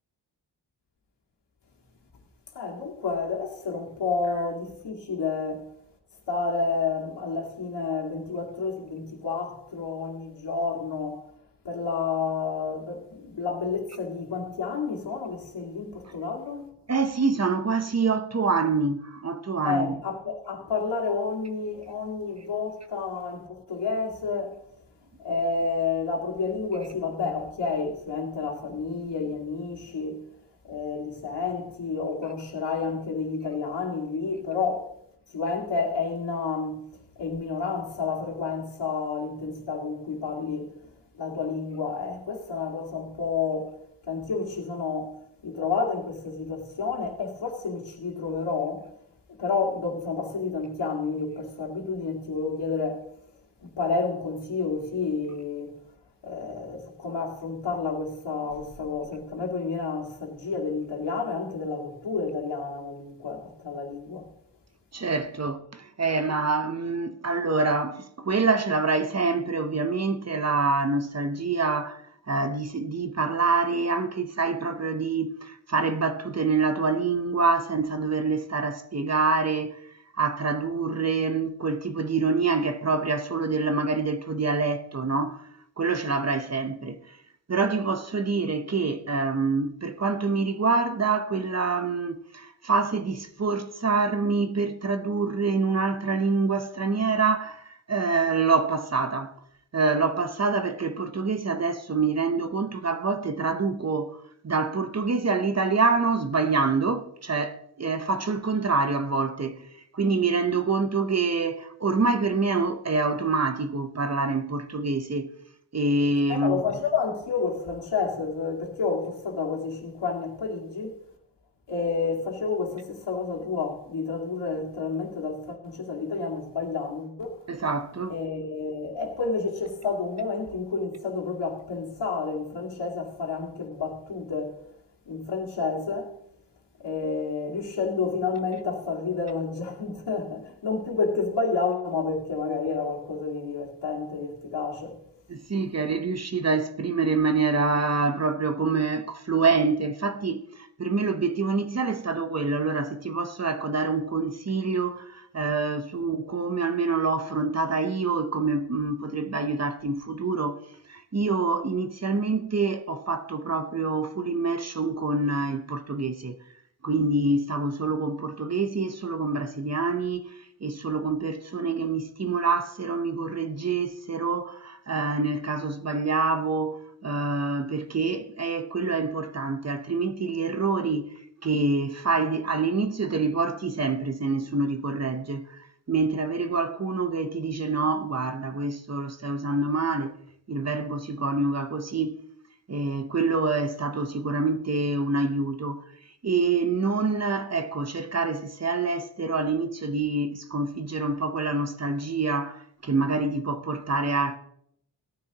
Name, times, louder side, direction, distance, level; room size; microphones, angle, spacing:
voice 1, 2.5-5.6 6.3-11.3 11.6-16.7 19.6-24.6 25.2-30.2 30.6-34.9 35.3-36.8 37.2-40.7 41.1-43.8 44.0-48.9 49.4-53.0 53.6-55.7 56.2-64.3 116.3-120.9 121.7-127.4 128.1-134.5 135.1-136.1 136.8-145.0, left 4 dB, 80° left, 2.2 m, -30 dB
voice 2, 16.9-20.0 64.9-72.0 72.3-79.8 80.2-85.4 85.8-87.2 87.5-99.3 99.7-104.2 104.4-109.7 109.9-115.3 115.7-116.6 127.5-128.1 145.3-160.6 160.9-166.4 166.8-170.3 170.6-181.1 181.4-190.1 190.5-192.1 192.7-195.8 196.2-204.4, right 4 dB, 40° right, 0.8 m, -26 dB
17.5 x 9.6 x 2.9 m
wide cardioid pair, 95°, 42 cm